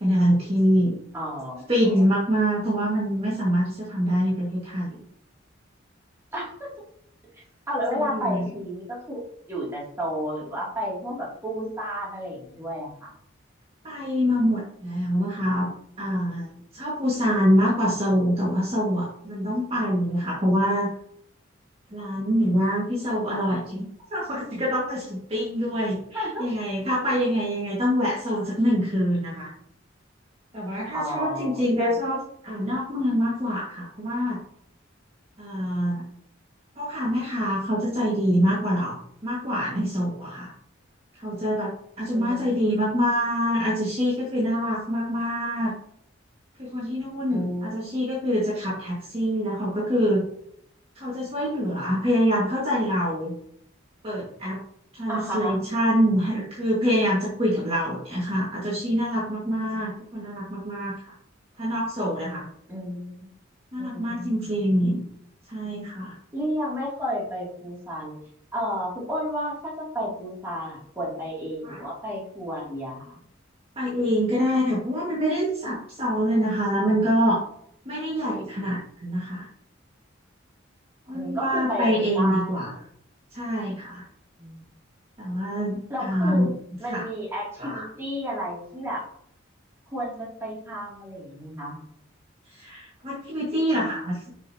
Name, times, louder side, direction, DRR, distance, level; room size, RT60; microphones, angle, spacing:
voice 1, 0.0-0.9 1.7-5.0 8.0-8.5 13.8-15.7 16.0-20.9 21.9-29.5 30.5-34.4 35.4-36.0 36.8-38.9 39.2-40.5 41.2-45.7 46.6-50.2 51.0-53.3 54.0-54.6 54.9-61.1 61.6-62.5 63.7-65.0 65.5-66.2 71.6-71.8 73.8-77.4 77.9-79.5 81.1-82.7 83.3-84.0 85.2-86.6 86.9-87.1 87.6-87.8 92.5-94.2, equal, 30° right, -7 dB, 1.9 m, -25 dB
voice 2, 1.1-1.7 6.3-6.7 7.7-13.1 26.1-26.5 30.9-31.6 42.1-42.6 42.9-43.1 47.3-48.2 55.1-55.6 62.7-63.2 63.8-64.5 66.3-68.2 68.5-73.2 81.1-82.8 84.4-84.6 85.9-86.5 86.8-89.0 89.9-91.8, equal, 15° right, -6 dB, 2.7 m, -32 dB
6.9 x 6.3 x 2.9 m, 0.69 s
head